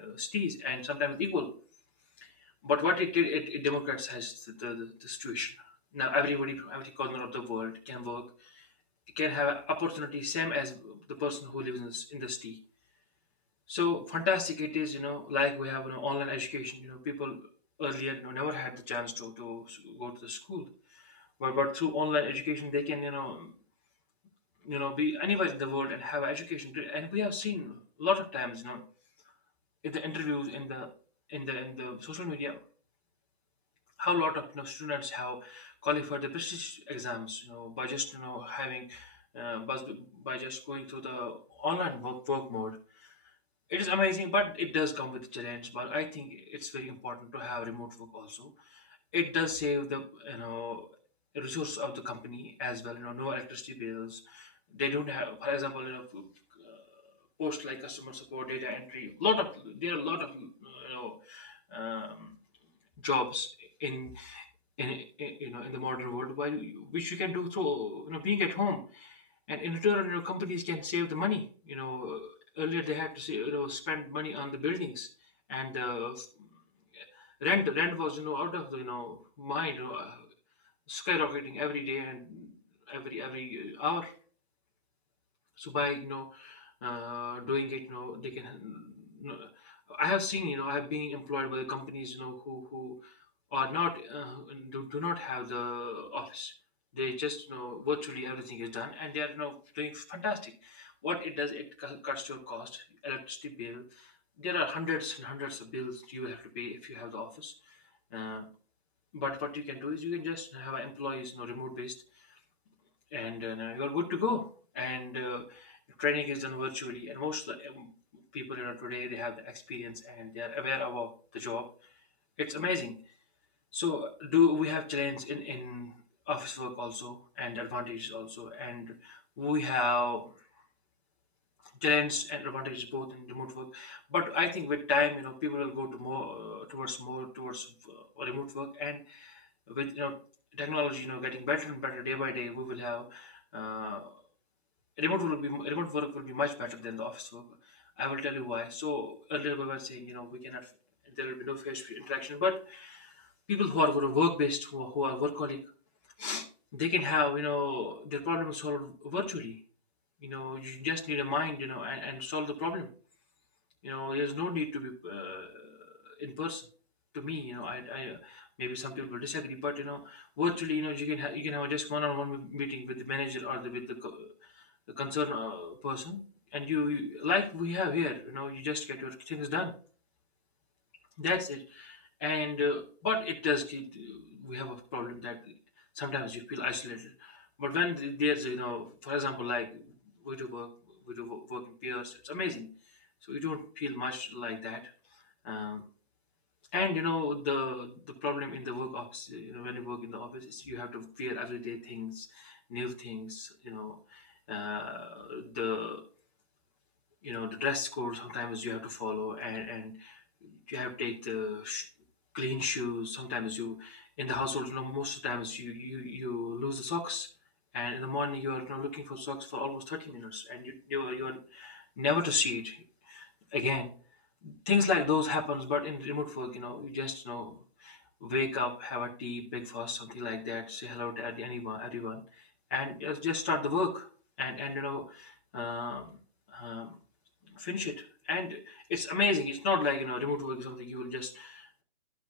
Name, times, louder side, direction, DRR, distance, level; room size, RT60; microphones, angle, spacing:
voice 1, 0.0-1.5 2.2-8.7 9.2-12.6 13.7-17.5 17.8-23.5 24.6-28.8 29.8-30.9 31.3-32.6 34.0-43.1 43.7-50.9 51.3-56.2 56.5-56.8 57.4-62.3 63.0-64.4 64.8-75.1 75.5-76.5 76.9-80.2 80.9-82.5 82.9-84.1 85.6-93.2 93.5-96.5 96.9-104.1 104.4-107.8 108.1-108.5 109.1-112.3 113.1-114.5 114.7-117.9 118.3-121.7 122.4-123.0 123.7-125.9 126.3-130.3 131.8-140.1 140.5-144.1 145.0-150.7 151.0-155.6 156.2-156.5 156.7-159.6 160.2-162.9 163.8-165.9 166.2-166.6 167.1-174.7 175.0-176.2 176.5-179.7 181.2-185.5 185.9-189.9 190.2-190.7 191.1-193.0 193.3-194.8 195.1-195.8 196.7-206.0 207.2-211.8 212.3-217.3 217.7-223.9 224.4-234.1 234.4-236.2 236.5-236.9 237.5-241.8, left 4 dB, 10° left, -5 dB, 0.5 m, -34 dB
13.0 x 5.0 x 2.3 m, 0.40 s
figure-of-eight pair, 145°, 33 cm